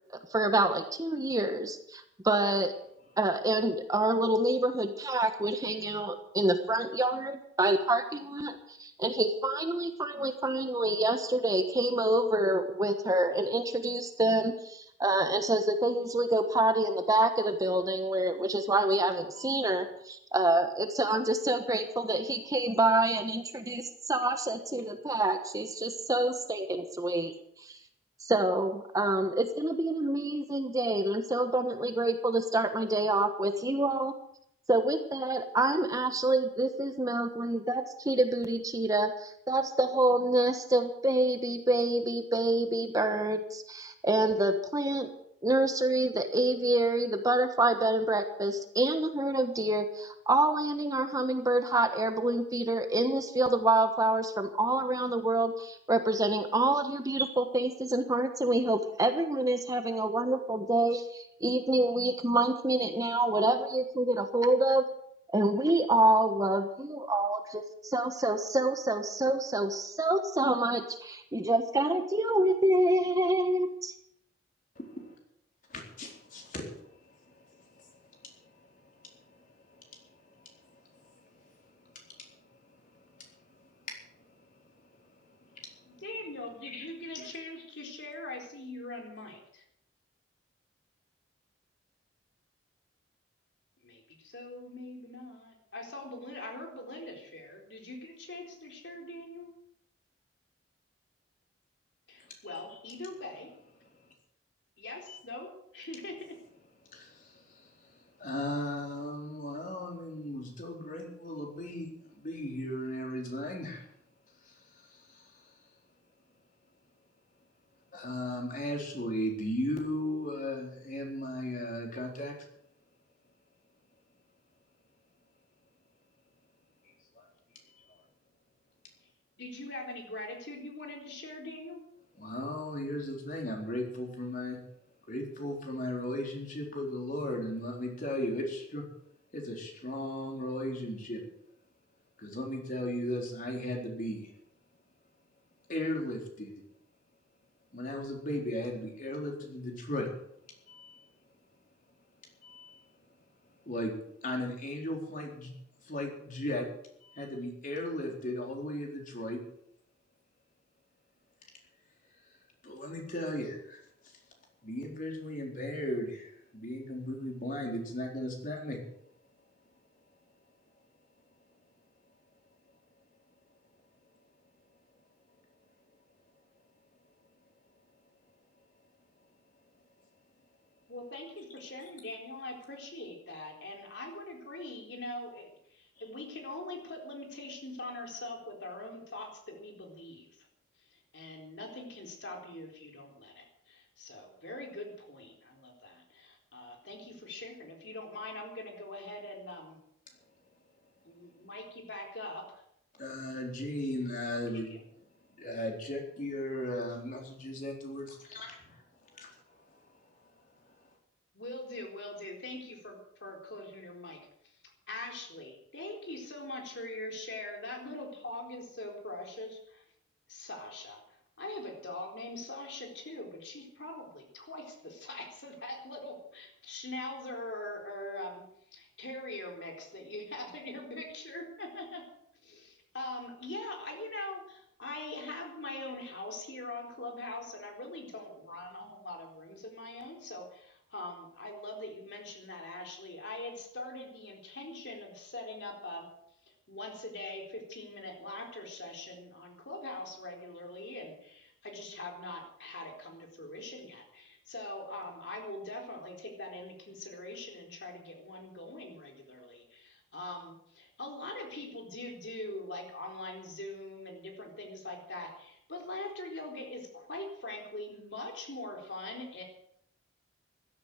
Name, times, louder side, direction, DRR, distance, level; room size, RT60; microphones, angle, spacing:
voice 1, 0.3-2.7 3.2-23.8 24.1-27.3 27.6-27.8 28.2-34.1 34.7-45.1 45.4-64.8 65.3-73.9, right 1 dB, 20° right, 7 dB, 1.2 m, -27 dB
voice 2, 19.3-19.7 74.8-75.1 75.7-86.0 86.6-86.9 87.1-87.3 102.5-102.6 105.1-105.2 106.9-113.8 114.4-115.5 117.9-122.3 127.1-127.3 127.9-128.0 132.2-134.6 135.1-138.8 139.3-141.2 142.2-144.3 145.7-146.6 147.7-150.1 150.7-151.1 152.4-152.8 153.6-153.9 154.2-155.5 155.8-156.6 157.0-159.4 162.6-163.8 164.6-168.8 202.9-204.8 205.4-208.8 209.2-209.4, left 1 dB, 50° left, 1 dB, 4.3 m, -37 dB
voice 3, 85.9-89.6 93.8-99.5 102.1-103.5 104.8-106.2 129.4-131.8 180.9-190.3 190.9-199.8 201.0-202.5 204.3-204.4 204.7-204.8 211.3-214.2 214.6-219.8 220.3-221.0 221.4-228.4 228.7-232.0 232.4-246.1 246.7-269.4, left 2 dB, 70° left, 2 dB, 4.0 m, -42 dB
15.5 x 13.0 x 6.6 m, 0.72 s
head